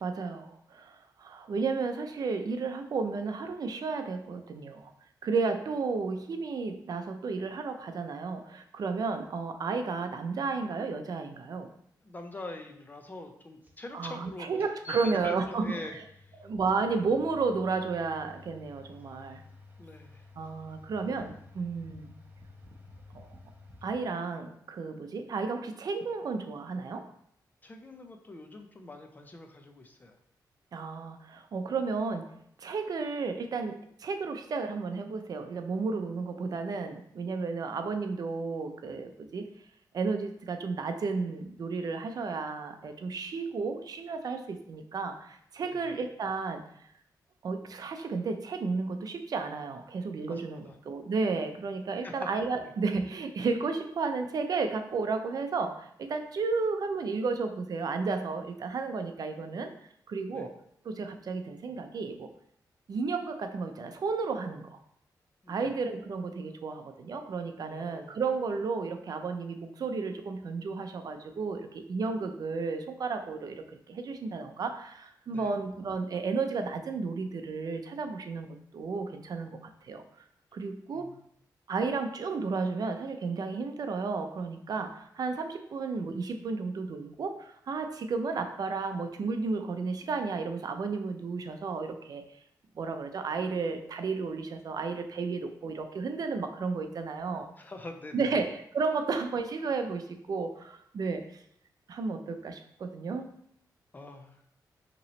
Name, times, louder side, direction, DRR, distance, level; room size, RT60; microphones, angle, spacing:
voice 1, 0.0-4.9 5.2-11.7 13.9-15.8 16.4-19.4 20.4-22.1 23.1-23.3 23.8-27.1 30.7-32.3 32.6-39.5 39.9-46.6 47.4-59.7 60.1-60.5 60.8-62.3 62.9-64.8 65.5-80.0 80.5-81.1 81.7-92.2 92.8-97.5 98.1-101.4 101.9-103.3, right 4 dB, 60° right, 7 dB, 0.5 m, -33 dB
voice 2, 12.0-14.5 14.9-16.4 19.8-20.2 27.6-30.2 45.6-45.9 50.3-50.8 52.0-52.3 52.6-52.7 60.3-60.5 65.4-65.7 67.6-68.2 75.3-75.5 80.9-81.2 97.6-98.3 103.9-104.4, left 2 dB, 25° left, 4 dB, 0.6 m, -44 dB
sound 1, 13.6-13.7 14.5-23.9, left 3 dB, 25° right, 0.8 m, -51 dB
5.5 x 3.0 x 3.1 m, 0.70 s
wide cardioid pair, 110°, 7 cm